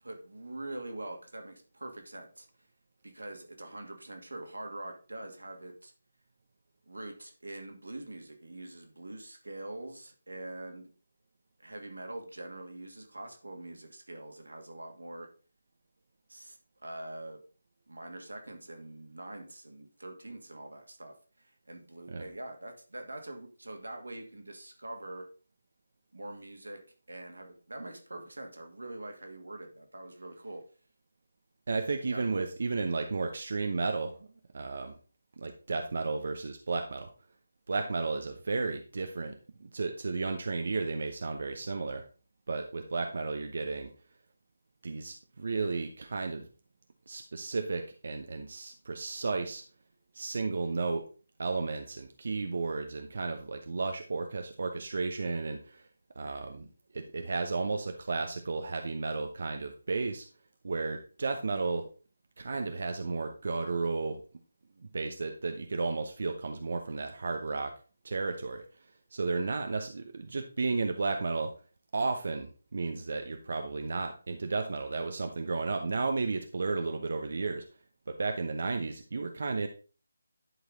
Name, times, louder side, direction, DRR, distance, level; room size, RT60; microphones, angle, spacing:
voice 1, 0.0-2.5 3.0-5.9 6.9-10.9 11.6-15.3 16.3-16.6 16.8-17.4 17.9-25.3 26.1-30.7 32.1-32.3 37.7-37.8, right 1 dB, 80° right, 4 dB, 2.3 m, -44 dB
voice 2, 31.7-34.2 34.5-34.9 35.4-37.1 37.7-42.0 42.5-43.9 44.8-46.5 47.1-49.6 50.1-51.1 51.4-55.9 56.2-56.7 56.9-60.3 60.6-61.9 62.4-64.2 64.9-67.7 68.0-68.6 69.1-71.5 71.9-77.6 78.1-79.7, right 3 dB, 55° right, 6 dB, 0.9 m, -33 dB
11.0 x 4.8 x 3.9 m, 0.37 s
figure-of-eight pair, 155°, 0 cm